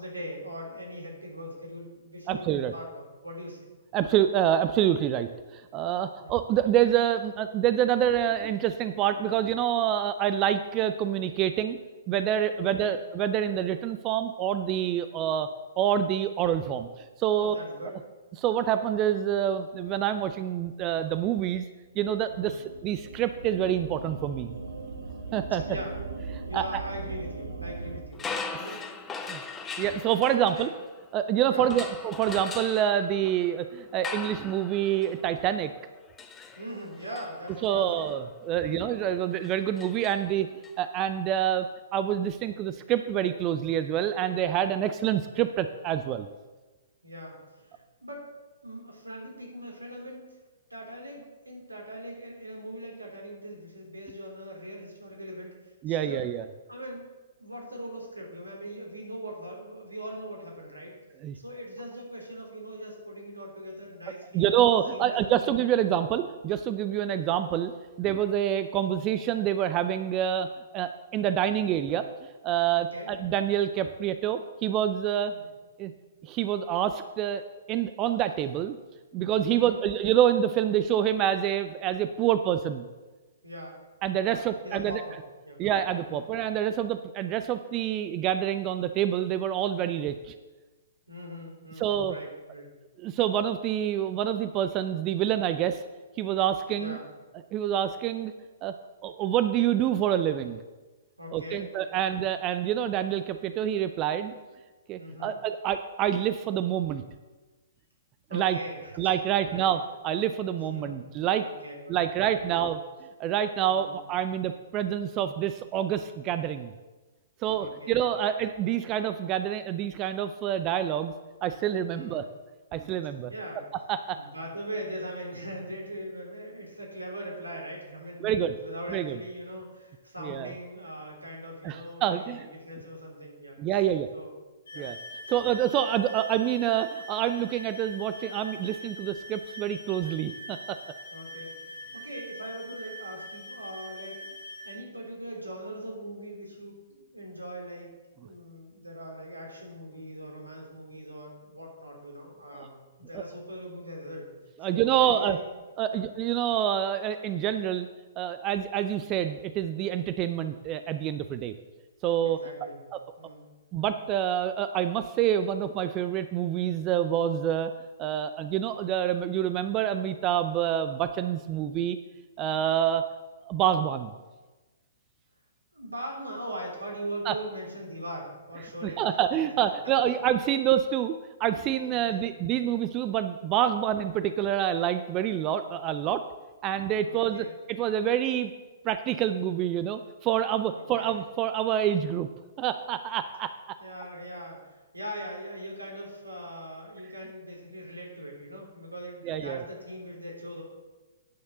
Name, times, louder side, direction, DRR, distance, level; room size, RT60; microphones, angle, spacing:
voice 1, 0.0-3.6 6.2-6.3 12.6-12.9 17.4-17.9 22.3-22.6 25.7-25.9 26.5-28.3 28.6-29.1 30.3-30.7 31.5-31.9 36.6-38.2 38.6-38.8 47.0-48.3 48.6-50.4 50.7-56.2 56.7-57.1 57.4-61.0 61.3-64.5 64.9-65.5 72.8-73.1 75.3-75.4 79.5-79.8 83.4-83.8 84.2-85.2 85.4-85.6 86.1-86.3 91.1-92.7 96.8-97.0 101.2-102.1 105.0-105.3 108.3-109.0 109.4-109.7 110.7-111.0 111.4-112.0 112.3-112.7 113.7-114.0 117.5-118.0 121.8-122.2 123.3-123.7 124.1-133.6 134.1-134.3 134.7-134.9 141.1-144.3 144.6-147.9 148.1-154.2 154.6-155.4 155.9-156.0 162.2-162.8 163.2-163.5 175.7-179.0 181.9-182.3 187.1-187.5 190.7-191.1 193.8-200.6, equal, 85° right, -2 dB, 3.4 m, -40 dB
voice 2, 2.3-2.7 3.9-11.8 12.1-15.5 15.8-17.6 18.4-21.6 22.0-24.6 25.3-25.6 26.5-26.8 28.5-28.6 29.3-29.4 29.8-30.7 31.1-35.7 37.6-40.5 40.8-41.7 41.9-46.3 55.8-56.4 61.2-61.4 64.3-67.7 68.0-75.3 75.8-75.9 76.2-77.4 77.7-78.8 79.1-82.8 84.0-85.0 85.6-90.3 91.8-92.2 93.0-95.8 96.2-97.0 97.5-98.3 98.6-98.7 99.0-100.6 101.3-104.3 104.9-107.0 108.3-108.6 109.0-111.4 111.9-112.8 113.2-116.7 117.4-121.1 121.4-122.3 122.7-123.3 123.9-124.2 128.2-128.5 128.9-129.2 130.2-130.5 131.6-132.4 133.6-134.1 134.8-135.0 135.3-140.8 152.5-152.7 153.1-153.2 154.6-155.4 155.8-157.9 158.2-161.5 162.0-162.4 162.9-163.0 163.7-167.7 168.0-172.0 172.4-173.1 173.4-174.1 177.3-177.4 178.8-186.2 186.6-188.5 188.8-192.3 192.6-193.5 199.2-199.6, right 10 dB, 30° right, 10 dB, 0.5 m, -27 dB
sound 1, 22.1-28.0, right 4 dB, 65° right, 1.2 m, -39 dB
sound 2, 28.1-31.2 31.7-40.7, left 4 dB, 15° left, 0.9 m, -41 dB
sound 3, 134.7-144.8, equal, 70° left, 1.8 m, -43 dB
9.5 x 6.5 x 6.8 m, 1.2 s
figure-of-eight pair, 115°, 0 cm